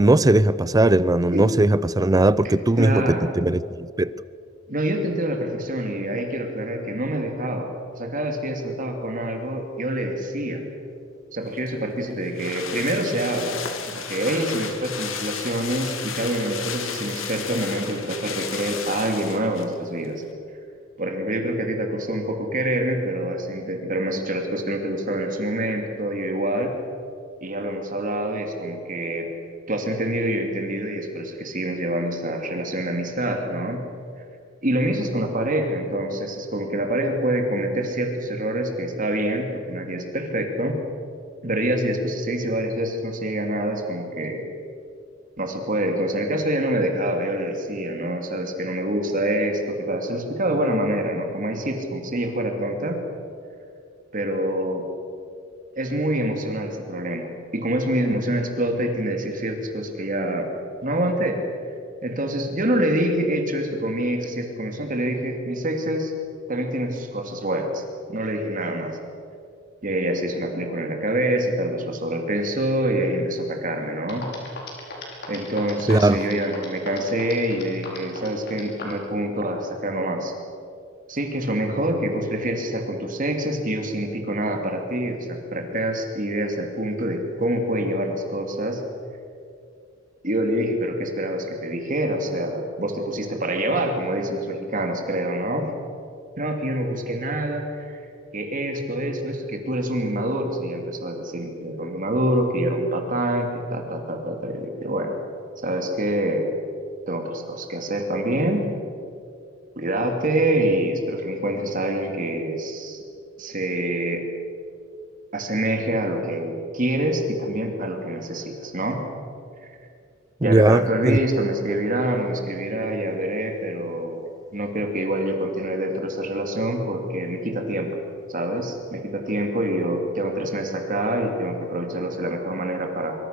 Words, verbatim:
No se deja pasar, hermano, no se deja pasar nada porque tú mismo te, te mereces respeto. No, yo te entiendo a la perfección y ahí quiero aclarar que no me dejaba. O sea, cada vez que ella saltaba con algo, yo le decía. O sea, porque yo soy partícipe de que primero se habla, que ella es experta en relaciones y cada uno de nosotros es un experto en el momento de tratar de querer a alguien nuevo en nuestras vidas. Por ejemplo, yo creo que a ti te costó un poco quererme, pero, así, pero me has hecho las cosas que no te gustaban en su momento, yo igual, y ya lo hemos hablado y es como que tú has entendido y yo he entendido y es por eso que seguimos llevando esta relación de amistad, ¿no? Y lo mismo es con la pareja, entonces es como que la pareja puede cometer ciertos errores que está bien, porque nadie es perfecto, pero ya si después se dice varias veces no se llega a nada, es como que no se puede. Entonces en el caso ella no me dejaba, yo le decía, ¿no? Sabes que no me gusta esto, que tal, se lo explicaba de buena manera, ¿no? Como hay sitios, como si ella fuera tonta, pero es muy emocional ese problema. Y como es muy emocional explota y tiene que decir ciertas cosas que ya no aguanté. Entonces, yo no le dije, he hecho esto con mi ex, esto con mi sonte, le dije, mis exes también tienen sus cosas buenas. No le dije nada más. Y ella se hizo una película en la cabeza, y tal vez lo sobrepensó, y ahí empezó a atacarme, ¿no? Entonces, claro. Yo ya me cansé y le dije, ¿sabes qué? No me punto a sacar nomás. Sí, que es lo mejor, que vos prefieres estar con tus exes, que yo significo nada para ti, o sea, planteas ideas al punto de cómo puede llevar las cosas. Y yo le dije, ¿pero qué esperabas que te dijera? O sea, vos te pusiste para llevar, como dicen los mexicanos, creo, ¿no? No, que yo no busqué nada, que esto, eso, esto, que tú eres un inmaduro. Sí, empezó a decir que era un inmaduro, que yo era un patán, que ta, ta, ta, ta, ta. Y le dije, bueno, ¿sabes qué? Tengo otras cosas que hacer también. Cuídate y espero que encuentres a alguien que es, se asemeje a lo que quieres y también a lo que necesitas, ¿no? Ya, ya lo he visto, me escribirá, me escribirá, ya veré, pero no creo que igual yo continúe dentro de esta relación porque me quita tiempo, ¿sabes? Me quita tiempo y yo tengo tres meses acá y tengo que aprovecharlo de la mejor manera para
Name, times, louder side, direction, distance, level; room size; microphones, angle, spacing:
voice 1, 0.0-3.0 3.4-4.1 75.9-76.2 120.4-121.2, right 2 dB, 15° right, 0.5 m, -18 dB
voice 2, 2.8-3.3 4.7-7.7 8.0-10.6 11.3-20.2 21.0-26.8 27.4-29.3 29.7-33.9 34.6-40.8 41.4-44.5 45.4-53.0 54.1-54.9 55.7-60.5 60.8-61.4 62.0-66.1 66.5-67.8 68.1-69.0 69.8-74.3 75.3-80.3 81.1-88.8 90.2-95.7 96.4-98.0 98.3-105.2 105.6-106.5 107.1-108.7 109.8-113.0 113.4-114.2 115.3-119.0 119.6-119.7 120.4-124.2 124.5-127.9 128.3-133.2, right 1 dB, 40° right, 2.8 m, -26 dB
package rustling, 11.6-19.7 20.0-20.1, left 6 dB, 70° left, 2.5 m, -33 dB
sound 1, 73.8-73.9 74.1-79.0, left 4 dB, 50° left, 5.9 m, -36 dB
25.0 x 24.5 x 6.8 m
head